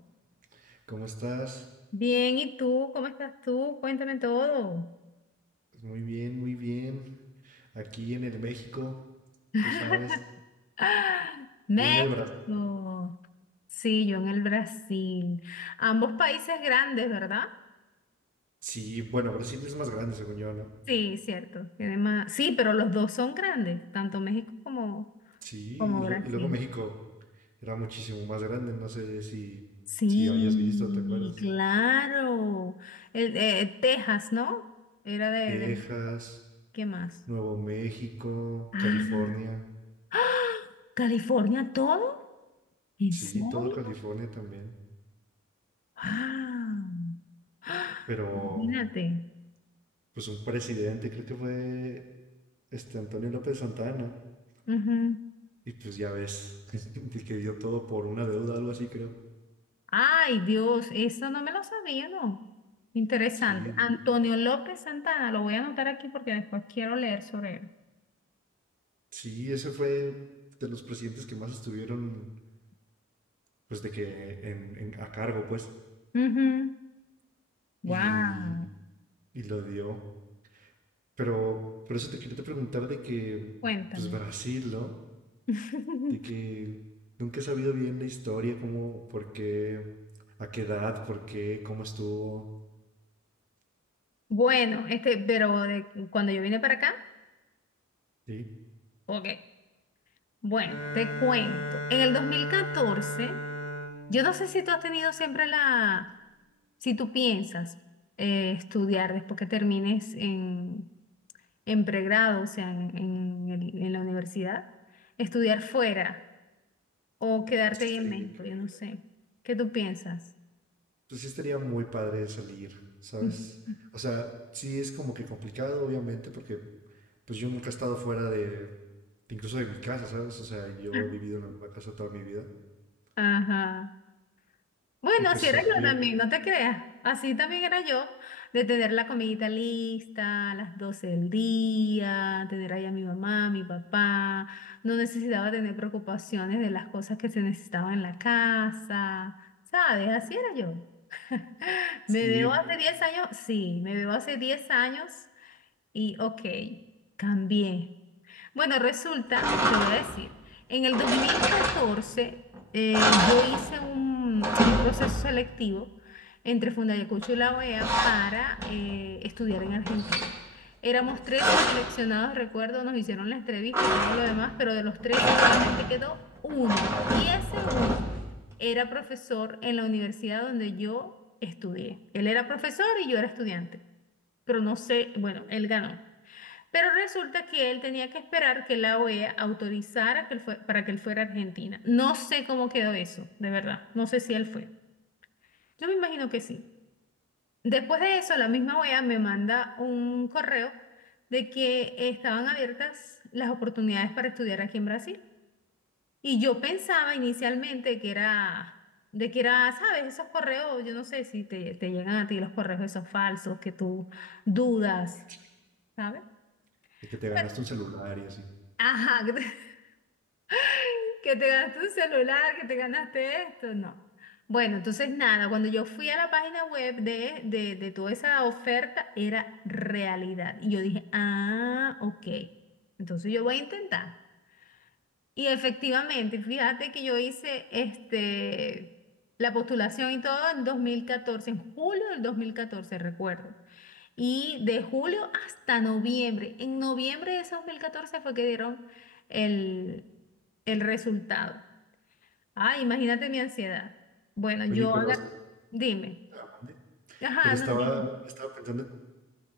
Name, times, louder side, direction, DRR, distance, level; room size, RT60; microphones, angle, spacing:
voice 1, 0.5-1.7 5.8-7.1 7.4-8.9 9.6-10.1 11.8-12.3 18.6-20.7 25.4-26.9 27.6-29.6 30.2-31.4 35.5-36.4 37.3-39.6 43.1-44.7 48.1-48.6 50.2-52.0 52.7-54.1 55.7-59.1 63.5-63.9 69.1-70.2 70.6-72.3 73.7-75.7 77.9-78.6 79.3-80.0 80.5-80.7 81.2-81.6 81.9-83.5 83.9-84.9 86.1-86.8 87.2-89.9 90.4-92.5 98.3-98.4 118.0-118.1 118.5-118.8 121.1-123.5 123.9-126.6 127.3-128.7 129.3-132.5 135.3-135.9 152.2-152.5 177.9-178.1 185.4-185.5 217.1-218.4 254.7-255.2 256.3-256.7 257.1-258.8, right 1 dB, 40° right, 5 dB, 1.1 m, -34 dB
voice 2, 1.9-4.9 9.5-10.2 10.8-12.1 12.5-13.2 13.8-17.5 20.9-25.1 25.8-26.6 30.0-34.6 35.1-35.8 36.7-37.1 38.7-39.4 40.1-40.7 41.0-42.2 43.0-43.9 46.0-47.2 47.6-48.1 48.5-49.2 54.7-55.2 59.9-62.4 62.9-67.7 76.1-76.8 77.8-78.7 83.6-84.2 85.5-86.2 94.3-97.0 99.1-99.4 100.4-103.4 104.1-106.1 106.8-107.7 108.2-110.9 111.7-114.6 115.2-116.2 117.2-119.0 119.5-120.2 123.2-123.4 123.7-123.8 130.9-131.1 133.2-133.9 135.0-149.3 149.7-150.8 151.1-155.1 155.4-155.6 155.9-156.8 157.2-157.9 158.3-160.3 160.7-162.4 162.7-176.2 176.4-178.0 178.6-181.1 181.4-183.8 184.5-186.0 186.3-194.7 195.8-196.6 197.6-200.7 201.3-203.0 203.3-205.2 206.2-208.7 209.1-215.1 216.0-216.2 217.0-217.4 218.8-219.7 220.5-224.0 224.2-232.5 233.0-234.1 235.4-238.9 239.4-250.0 250.7-251.6 252.6-253.9 254.4-255.2 255.7-256.2 257.2-258.0, left 5 dB, 40° left, 15 dB, 0.4 m, -28 dB
Bowed string instrument, 100.6-105.4, equal, 65° left, 1.8 m, -35 dB
sound 1, 159.3-160.2 160.9-162.2 162.5-162.6 162.9-164.0 164.2-165.5 167.2-169.0 169.4-170.3 171.0-171.9 173.7-174.5 175.0-176.0 176.5-178.3, right 1 dB, 15° right, 1.1 m, -26 dB
22.0 x 15.0 x 3.3 m, 1.1 s
head